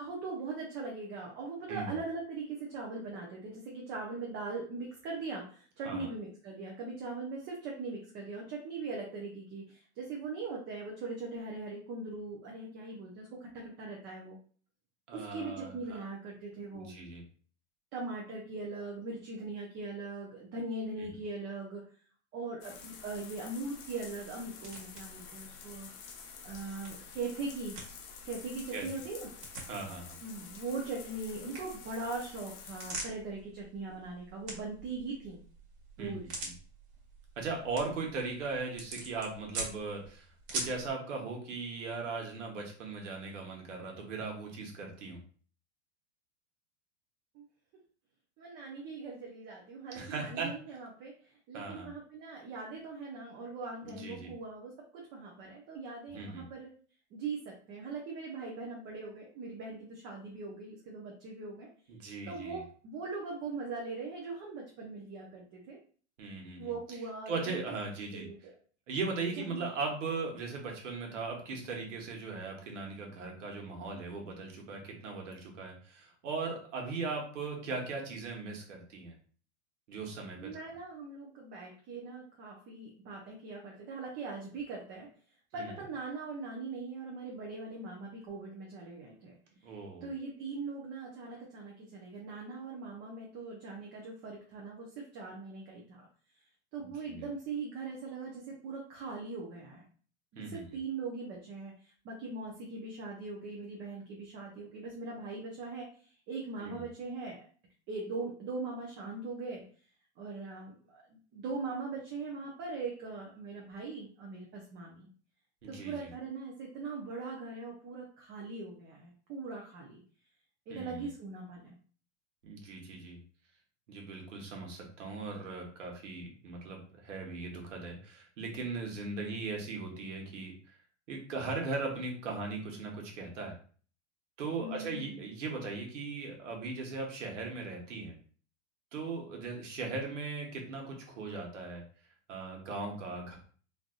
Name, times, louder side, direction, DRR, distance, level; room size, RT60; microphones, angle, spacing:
voice 1, 0.0-14.4 15.1-16.9 17.9-21.8 22.3-25.9 26.4-27.8 28.2-29.3 30.2-35.4 36.0-36.2 47.3-47.5 48.4-56.7 57.1-61.7 62.3-65.8 66.6-67.6 68.1-68.5 69.4-69.6 80.4-85.1 85.5-89.7 90.0-96.1 96.7-99.8 100.3-107.5 107.9-109.6 110.2-111.0 111.3-115.1 115.7-120.0 120.7-121.8 134.6-135.2, right 3 dB, 30° right, -2 dB, 0.6 m, -40 dB
voice 2, 15.1-16.1 16.7-17.2 21.0-21.1 28.7-28.8 29.7-30.2 36.0-36.1 36.4-36.5 37.4-45.2 49.9-50.8 51.5-51.9 53.8-54.3 56.1-56.4 61.9-62.6 66.2-66.7 67.3-68.3 68.9-79.1 79.9-80.5 85.5-85.7 89.6-90.1 96.8-97.3 100.3-100.6 106.6-106.8 115.6-116.1 120.7-121.1 122.4-123.2 123.9-130.5 131.1-133.5 134.4-138.1 138.9-141.8 142.3-143.4, right 3 dB, 85° right, 1 dB, 1.2 m, -38 dB
sound 1, 22.6-33.0, left 6 dB, 30° left, 0.5 m, -49 dB
sound 2, 22.7-40.9, right 2 dB, 65° right, 1.4 m, -46 dB
3.3 x 2.6 x 2.3 m, 0.43 s
supercardioid pair, 140°, 36 cm